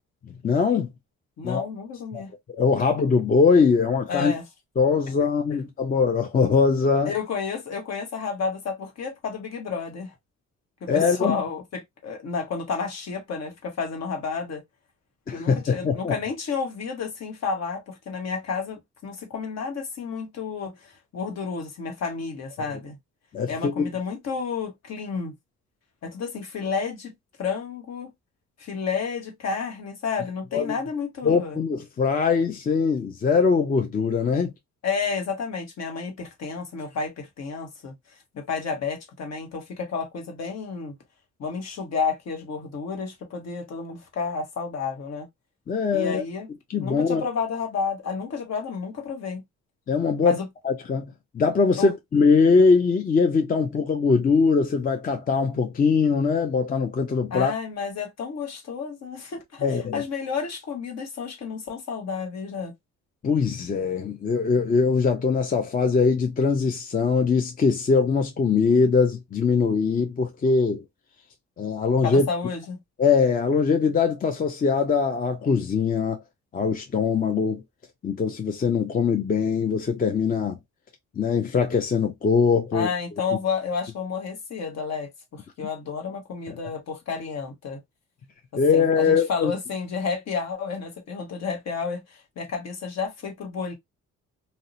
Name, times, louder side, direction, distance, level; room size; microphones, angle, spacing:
voice 1, 0.4-0.9 1.4-1.7 2.1-2.2 2.5-4.3 4.8-7.1 10.9-11.4 15.3-16.1 23.3-23.9 30.5-30.7 31.2-34.5 45.7-46.2 46.7-47.2 49.9-50.4 50.6-57.5 59.6-60.0 63.2-70.8 71.6-72.3 73.0-76.2 76.5-77.6 78.0-80.6 81.2-82.9 86.5-86.6 88.6-89.5, left 5 dB, 30° left, 0.5 m, -22 dB
voice 2, 1.4-2.3 4.1-4.4 5.5-5.6 7.1-10.1 10.8-14.6 15.3-23.0 23.5-25.3 26.0-27.1 27.4-28.1 28.6-31.6 34.8-37.9 38.4-40.9 41.4-45.3 45.9-46.5 46.8-49.4 50.2-50.5 51.8-51.9 57.3-62.7 72.0-72.8 82.7-87.8 88.7-93.7, left 5 dB, 60° left, 1.0 m, -31 dB
2.7 x 2.1 x 2.5 m
cardioid pair, 90°, 30 cm